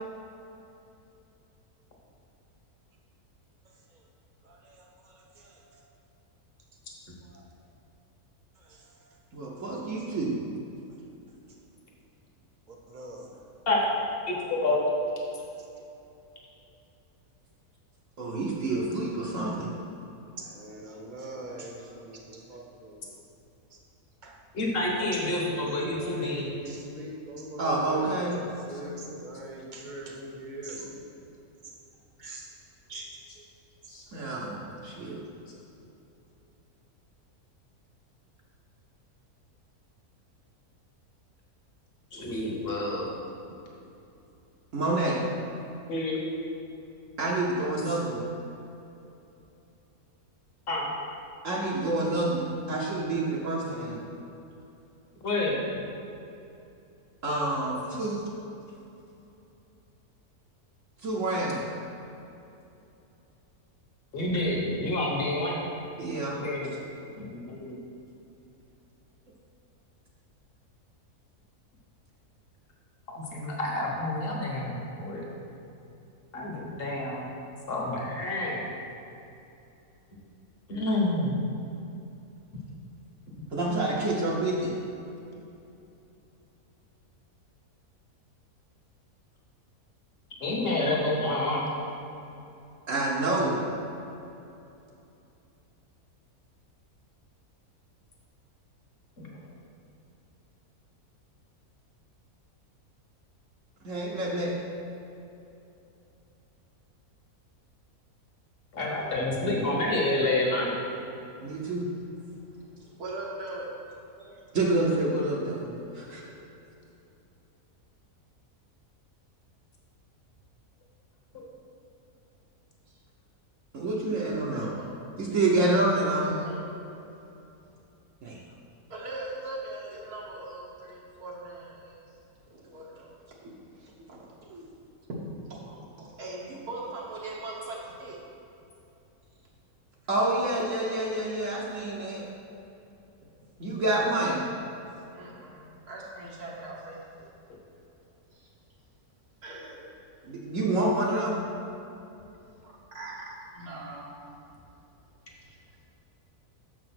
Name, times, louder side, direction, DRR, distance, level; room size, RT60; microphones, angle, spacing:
voice 1, 3.6-4.1 4.4-5.8 7.2-7.5 8.6-9.2 12.7-13.5 15.3-15.4 20.3-23.2 23.7-23.8 24.2-24.4 26.0-31.0 32.2-32.5 32.9-33.4 34.1-34.4, right 1 dB, 35° right, 0 dB, 0.9 m, -43 dB
voice 2, 9.3-10.3 18.2-19.7 27.6-28.4 34.1-35.2 44.7-45.2 47.2-48.2 51.4-54.0 57.2-58.2 61.0-61.6 66.0-66.4 83.5-84.7 92.9-93.6 103.8-104.5 111.4-111.9 114.5-116.2 123.7-124.7 125.2-126.3 128.2-128.4 140.1-142.3 143.6-144.4 150.2-151.4, right 2 dB, 60° right, -4 dB, 1.1 m, -28 dB
voice 3, 14.3-14.8 24.5-26.5 32.3-32.4 33.9-34.0 42.1-43.1 45.9-46.3 50.7-50.9 55.2-55.8 64.1-65.6 66.4-66.7 67.1-67.8 73.1-75.2 76.3-77.2 77.7-78.7 80.7-81.4 90.4-91.7 99.2-99.3 108.7-110.7 121.3-121.4, left 2 dB, 40° left, -2 dB, 1.4 m, -28 dB
voice 4, 112.3-114.4 122.9-123.0 124.5-124.9 126.1-126.7 128.9-132.2 132.5-133.1 133.4-134.7 135.1-138.2 144.0-144.1 145.1-147.3 148.3-148.5 149.4-149.9 152.6-154.2 155.4-155.6, right 2 dB, 80° right, -5 dB, 1.6 m, -41 dB
6.6 x 4.8 x 6.0 m, 2.8 s
omnidirectional pair, 1.6 m